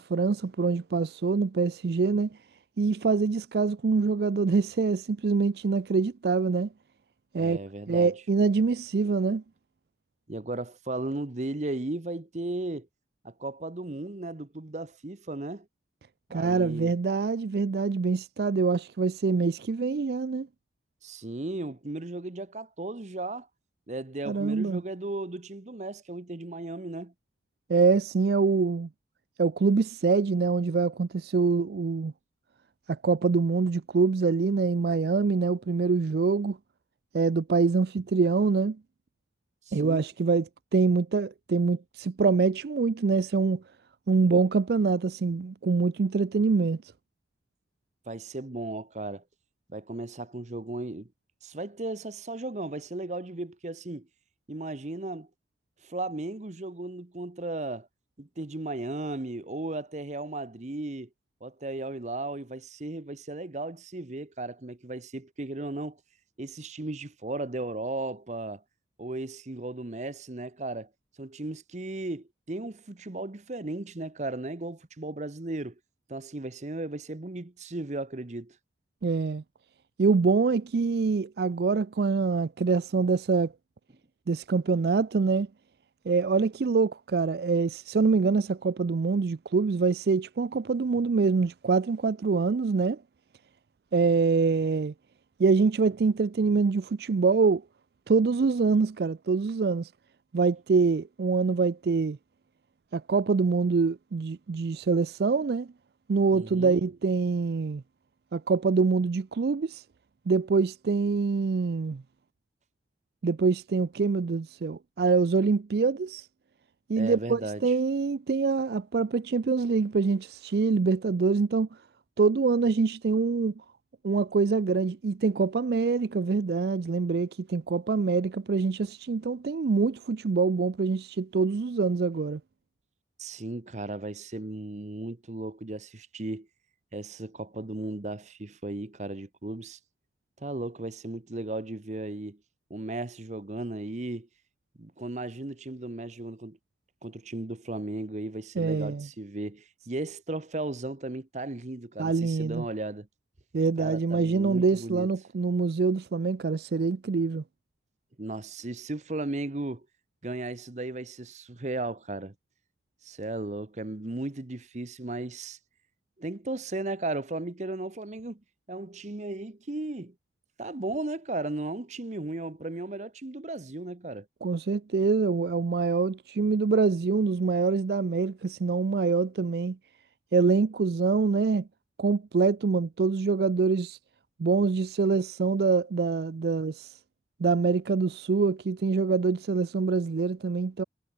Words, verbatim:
França, por onde passou, no P S G, né? E fazer descaso com um jogador desse é simplesmente inacreditável, né? É, É é verdade. inadmissível, né? E agora falando dele aí, vai ter a Copa do Mundo, né, do Clube da FIFA, né? Cara, Aí, verdade, verdade, bem citado. Eu acho que vai ser mês que vem já, né? sim, o primeiro jogo é dia quatorze já. É, é, o primeiro Caramba. jogo é do, do time do Messi, que é o Inter de Miami, né? É, sim, é o, é o clube sede, né? Onde vai acontecer o, o- a Copa do Mundo de clubes ali, né? Em Miami, né? O primeiro jogo é do país anfitrião, né? Eu Sim. acho que vai tem muita tem muito se promete muito, né? Ser um, um bom campeonato assim, com muito entretenimento. Vai ser bom, ó, cara. Vai começar com um jogão aí. Vai ter só, só jogão, vai ser legal de ver, porque assim, imagina Flamengo jogando contra Inter de Miami, ou até Real Madrid, ou até Al Hilal, e vai ser, vai ser legal de se ver, cara, como é que vai ser, porque querendo ou não, esses times de fora da Europa, ou esse igual do Messi, né, cara, são times que têm um futebol diferente, né, cara, não é igual o futebol brasileiro. Então, assim, vai ser, vai ser bonito de se ver, eu acredito. É. E o bom é que agora com a criação dessa desse campeonato, né? É, olha que louco, cara. É, se eu não me engano, essa Copa do Mundo de clubes vai ser tipo uma Copa do Mundo mesmo, de quatro em quatro anos, né? É, e a gente vai ter entretenimento de futebol todos os anos, cara, todos os anos. Vai ter, um ano vai ter a Copa do Mundo de, de seleção, né? No outro daí Uhum. tem a Copa do Mundo de clubes. Depois tem, depois tem o quê, meu Deus do céu? Ah, é as Olimpíadas. E É depois verdade. tem, tem a, a própria Champions League pra gente assistir, Libertadores. Então, todo ano a gente tem um, uma coisa grande. E tem Copa América, verdade. Lembrei que tem Copa América pra gente assistir. Então, tem muito futebol bom pra gente assistir todos os anos agora. Sim, cara, vai ser muito louco de assistir essa Copa do Mundo da FIFA aí, cara, de clubes. Tá louco, vai ser muito legal de ver aí o Messi jogando aí. Quando imagina o time do Messi jogando contra, contra o time do Flamengo aí, vai ser legal de É, se ver. E esse troféuzão também tá lindo, cara. tá Não sei se você dá uma lindo. olhada. Cara, Verdade. tá Imagina um muito desse lá no, bonito. no Museu do Flamengo, cara. Seria incrível. Nossa, e se o Flamengo ganhar isso daí, vai ser surreal, cara. Você é louco, é muito difícil, mas tem que torcer, né, cara? O Flamengo, querendo ou não, o Flamengo é um time aí que tá bom, né, cara? Não é um time ruim, é, o- pra mim é o melhor time do Brasil, né, cara? Com certeza. o- É o maior time do Brasil, um dos maiores da América, se não o maior também. Elencozão, né? Completo, mano. Todos os jogadores bons de seleção da, da, das, da América do Sul. Aqui tem jogador de seleção brasileira também. Então.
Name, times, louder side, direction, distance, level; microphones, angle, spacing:
voice 1, 0.0-2.3 2.8-6.7 7.3-7.6 7.9-9.4 16.3-20.5 24.3-24.8 27.7-28.9 29.4-32.1 32.9-36.6 37.1-38.8 39.7-40.4 40.7-43.6 44.1-46.8 79.0-79.4 80.0-83.5 84.3-85.5 86.1-93.0 93.9-94.9 95.4-97.6 98.1-99.9 100.3-102.2 102.9-105.7 106.1-107.8 108.3-109.8 110.3-112.0 113.2-116.3 116.9-121.7 122.2-123.5 124.0-132.4 148.6-149.1 152.0-152.7 153.5-157.4 174.4-179.8 180.3-181.6 182.0-184.0 184.4-187.0 187.4-190.8, right 4 dB, 60° right, 0.4 m, -25 dB
voice 2, 7.4-8.1 10.3-12.9 13.2-15.7 16.3-16.9 21.0-23.5 23.9-27.1 39.7-40.1 48.1-49.2 49.7-51.1 51.4-54.1 54.5-55.3 55.8-57.9 58.2-61.1 61.4-66.0 66.4-68.6 69.0-70.9 71.2-75.7 76.1-78.6 106.3-106.8 117.0-117.7 133.2-136.5 136.9-139.8 140.4-142.4 142.7-144.3 144.8-146.6 147.0-153.1 153.8-155.1 158.2-159.9 160.2-162.3 163.0-165.6 166.2-168.4 168.7-170.1 170.6-174.3, right 2 dB, 40° right, 0.9 m, -35 dB
head